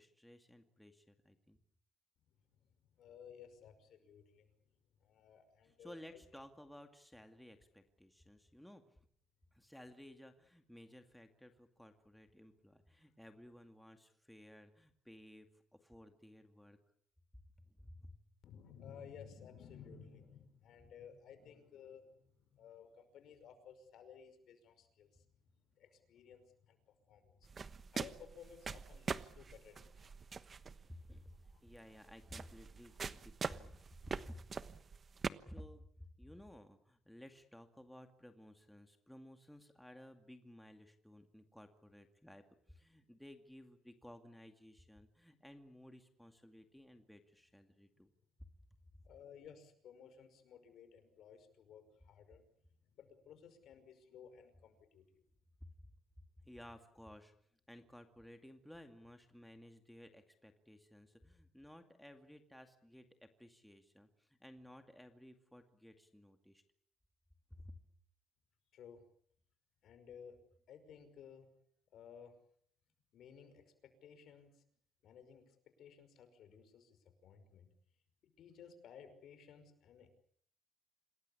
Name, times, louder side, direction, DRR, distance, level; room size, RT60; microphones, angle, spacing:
voice 1, 0.0-1.6 5.6-9.0 9.5-16.8 17.6-18.1 30.8-31.3 31.6-33.7 34.1-34.4 35.5-48.1 55.6-55.7 56.4-57.3 57.7-66.6 67.5-67.8, left 1 dB, 5° left, 6 dB, 2.3 m, -56 dB
voice 2, 3.0-4.5 5.0-6.4 18.4-25.2 25.7-27.6 27.9-30.1 31.5-31.6 49.0-52.4 52.9-55.2 68.7-69.0 69.8-70.4 70.7-71.5 71.9-72.3 73.1-74.6 75.0-77.7 78.2-80.1, left 7 dB, 65° left, 9 dB, 5.4 m, -57 dB
sound 1, 27.4-35.3, right 5 dB, 35° right, 1.2 m, -44 dB
27.5 x 19.5 x 8.6 m, 0.65 s
cardioid pair, 120°, 0 cm